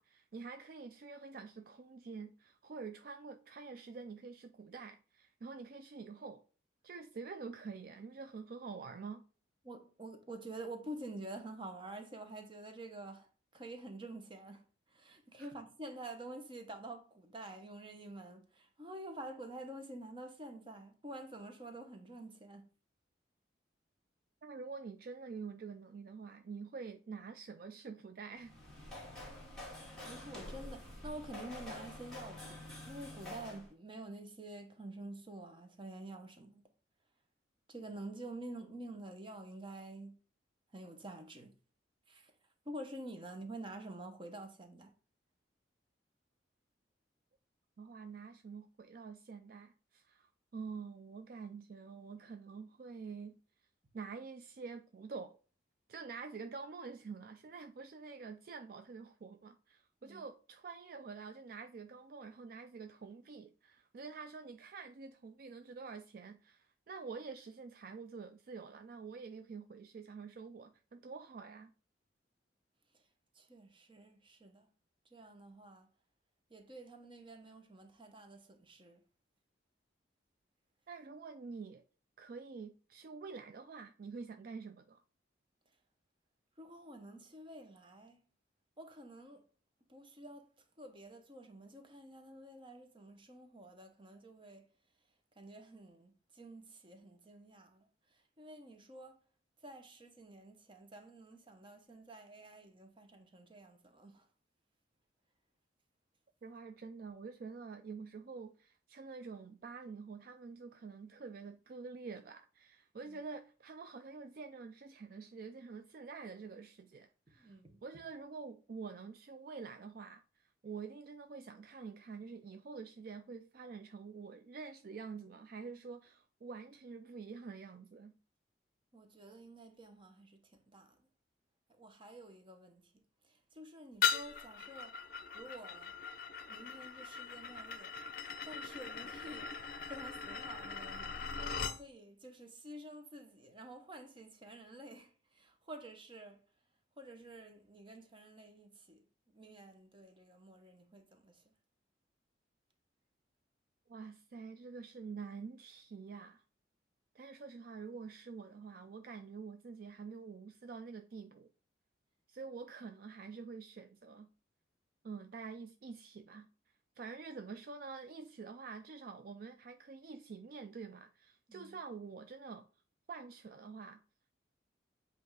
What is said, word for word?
你还可以去任何你想去的空间，或者穿过穿越时间，你可以去古代，然后你可以去以后，就是随便都可以啊，你不觉得很很好玩吗？我我我觉得我不仅觉得很好玩儿而且我还觉得这个可以很挣钱。你可以把现代的东西导到古代用任意门，然后又把古代的东西拿到现在，不管怎么说都很赚钱。那如果你真的拥有这个能力的话，你会拿什么去古代？如果我真的，那我肯定会拿一些药品，因为古代没有那些抗生素啊、消炎药什么的，这个能救命命的药应该很有价值。如果是你呢，你会拿什么回到现代？的话，拿什么回到现代？嗯，我感觉我可能会拿一些古董，就拿几个盗梦就行了。现在不是那个鉴宝特别火嘛，我嗯，就穿越回来，我就拿几个钢镚，然后拿几个铜币，我就跟他说：“你看这些铜币能值多少钱？”那我也实现财务自由自由了，那我也就可以回去享受生活，那多好呀！确实是的，这样的话也对他们那边没有什么太大的损失。那如果你可以去未来的话，你会想干什么呢？如果我能去未来，我可能不需要特别的做什么，就看一下他们未来是怎么生活的，可能就会感觉很惊奇、很惊讶了。因为你说在十几年前，咱们能想到现在 A I 已经发展成这样子了吗？实话是真的，我就觉得有时候像那种八零后，他们就可能特别的割裂吧。我就觉得他们好像又见证了之前的世界，又见证了现在的这个世界。嗯，我就觉得如果我能去未来的话，我一定真的会想看一看，就是以后的世界会发展成我认识的样子吗？还是说完全是不一样的样子？我觉得应该变化还是挺大的。我还有一个问题，就是你说，假设如果明天是世界末日，但是人可以非常俗套那个问题，但是他可以就是牺牲自己，然后换取全人类，或者是，或者是你跟全人类一起面对这个末日，你会怎么选？哇塞，这个是难题呀！但是说实话，如果是我的话，我感觉我自己还没有无私到那个地步。所以我可能还是会选择，嗯，大家一起一起吧。反正就是怎么说呢，一起的话，至少我们还可以一起面对嘛。就嗯算我真的换取了的话，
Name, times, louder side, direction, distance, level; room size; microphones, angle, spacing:
voice 1, 0.0-6.4 6.8-9.2 15.4-15.5 24.4-28.5 47.8-53.4 53.9-55.4 55.9-71.7 80.9-81.8 82.2-85.0 106.4-128.2 153.9-156.4 157.1-161.5 162.3-164.3 165.0-166.5 167.0-172.7 173.1-174.0, right 5 dB, 50° right, 0.4 m, -47 dB
voice 2, 9.6-13.3 13.5-14.6 14.9-22.7 30.0-36.6 37.7-40.2 40.7-41.5 42.1-42.3 42.7-44.9 60.0-60.2 73.3-74.7 75.1-75.9 76.5-79.0 86.6-88.2 88.8-89.4 89.9-90.5 90.8-94.6 95.4-97.9 98.4-99.2 99.6-104.2 113.1-113.2 117.4-117.8 128.9-130.4 130.7-131.0 131.8-132.8 133.5-134.9 135.3-135.9 136.5-138.0 138.4-139.5 139.9-146.4 147.0-149.0 149.3-151.4 171.5-171.7, right 1 dB, 25° right, 1.0 m, -49 dB
sound 1, 28.4-33.7, left 1 dB, 5° left, 1.8 m, -48 dB
sound 2, 134.0-141.8, left 6 dB, 50° left, 0.6 m, -39 dB
7.7 x 2.8 x 4.7 m
head